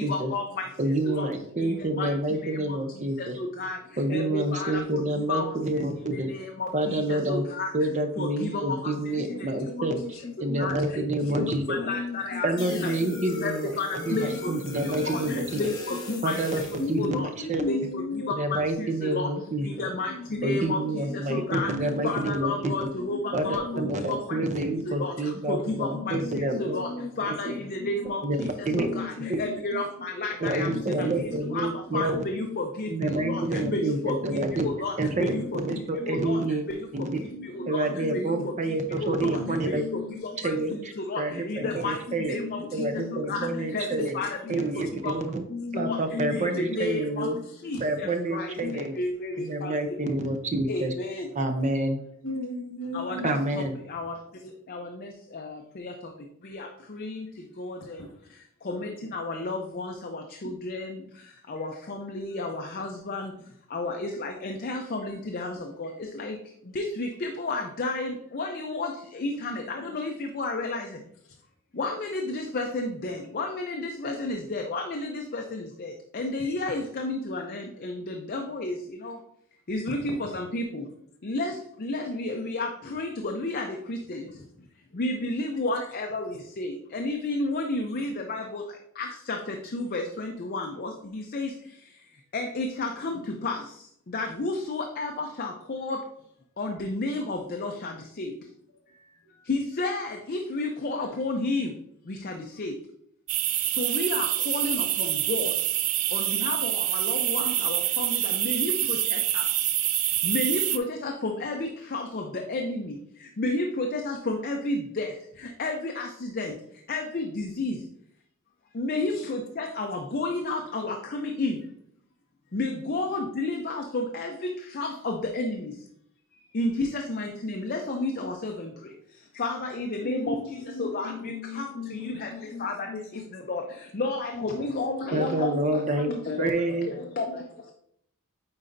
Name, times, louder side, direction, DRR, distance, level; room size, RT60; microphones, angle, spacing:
voice 1, 0.0-1.3 1.6-5.8 6.1-7.9 8.2-9.7 10.6-11.0 11.3-11.4 11.7-12.9 13.4-14.5 14.8-16.4 17.0-17.3 17.6-19.3 19.6-45.2 45.7-49.8 50.0-50.1 50.7-51.3 52.9-71.0 71.7-79.2 79.7-80.9 81.2-84.7 84.9-96.0 96.6-98.3 98.9-101.8 102.0-102.8 103.7-105.6 106.1-109.6 110.2-117.9 118.7-121.7 122.5-125.9 126.3-137.7, left 2 dB, 45° left, 3 dB, 0.6 m, -32 dB
voice 2, 0.8-3.4 4.0-6.3 6.7-7.4 7.7-10.0 10.4-11.6 12.4-15.6 16.2-17.6 18.4-19.9 20.4-22.7 23.3-26.8 27.4-27.5 28.2-29.0 29.3-29.4 30.4-32.3 32.9-34.7 35.0-36.6 36.9-37.2 37.7-39.8 40.4-42.4 42.7-44.2 44.5-45.4 45.7-47.4 47.8-49.0 49.4-50.9 51.3-52.0 53.2-53.7 135.1-136.9, right 2 dB, 35° right, 7 dB, 0.6 m, -28 dB
voice 3, 9.2-10.9 11.2-13.5 14.1-14.6 14.9-15.5 15.9-16.2 16.8-18.3 20.1-22.6 23.0-23.2 23.5-25.3 25.9-28.1 28.7-29.8 30.7-32.6 33.2-34.5 35.2-36.5 37.2-38.5 39.2-40.8 41.6-44.6 45.5-47.4 47.7-47.8 48.6-48.8 51.6-51.8 52.2-53.4 58.0-58.1 71.3-71.4 76.4-76.5 79.9-80.0 84.3-84.4 88.0-88.1 103.7-103.9 119.1-119.3 130.0-133.2 134.3-135.8 136.1-136.2, left 4 dB, 70° left, 2 dB, 1.4 m, -38 dB
sound 1, 12.6-16.9, left 4 dB, 20° left, 0.9 m, -39 dB
sound 2, 103.3-110.8, right 12 dB, 75° right, 0.4 m, -26 dB
8.7 x 4.3 x 2.6 m, 0.72 s
head